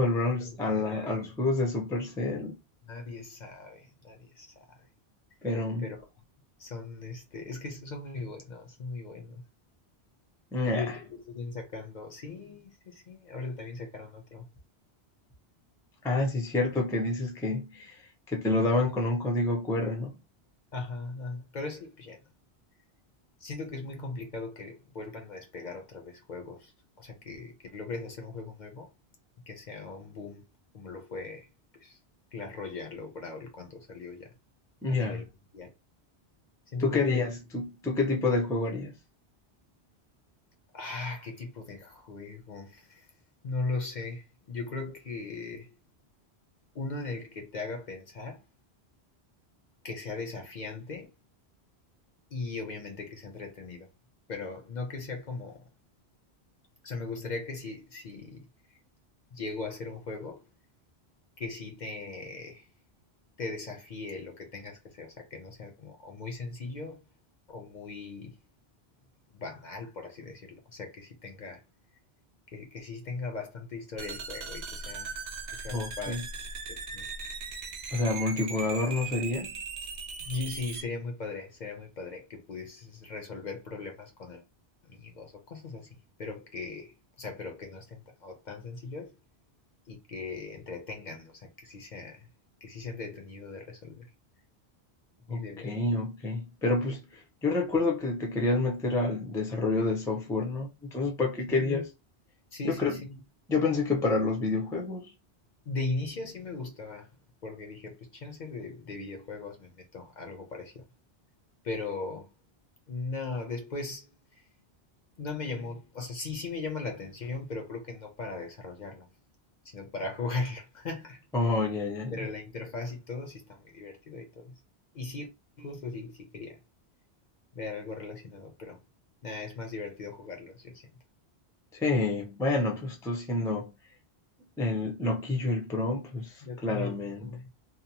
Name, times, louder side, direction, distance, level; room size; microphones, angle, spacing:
voice 1, 0.0-2.6 5.4-5.9 10.5-10.8 16.0-18.0 18.3-20.1 34.8-35.2 36.8-38.9 75.7-76.2 77.9-79.5 95.3-97.0 97.4-101.9 102.6-103.0 103.5-105.1 121.3-122.2 131.7-133.7 134.6-137.3, left 2 dB, 5° left, 0.4 m, -28 dB
voice 2, 2.9-4.9 5.8-6.0 6.6-9.4 10.7-14.4 20.7-22.2 23.4-26.7 27.0-28.9 29.5-30.4 30.7-31.5 31.7-32.0 32.3-34.3 34.9-35.2 35.5-35.7 36.7-37.3 40.7-43.1 43.4-45.8 46.7-48.4 49.8-51.1 52.3-53.9 54.3-55.7 56.8-58.8 59.3-60.4 61.4-62.7 63.4-67.0 67.5-68.4 69.3-71.6 72.5-75.1 75.5-76.2 76.7-77.1 80.2-84.4 84.8-89.2 89.9-92.3 92.6-94.1 95.3-95.8 96.9-97.0 101.5-101.9 102.5-103.2 105.6-107.1 107.4-110.8 111.6-112.3 112.9-114.4 115.2-119.1 119.6-121.7 122.1-124.5 124.9-125.3 125.6-126.6 127.5-128.8 129.2-130.9 136.4-137.5, left 3 dB, 50° left, 0.6 m, -39 dB
sound 1, 74.0-80.8, right 4 dB, 55° right, 0.5 m, -39 dB
2.8 x 2.0 x 2.8 m
omnidirectional pair, 1.1 m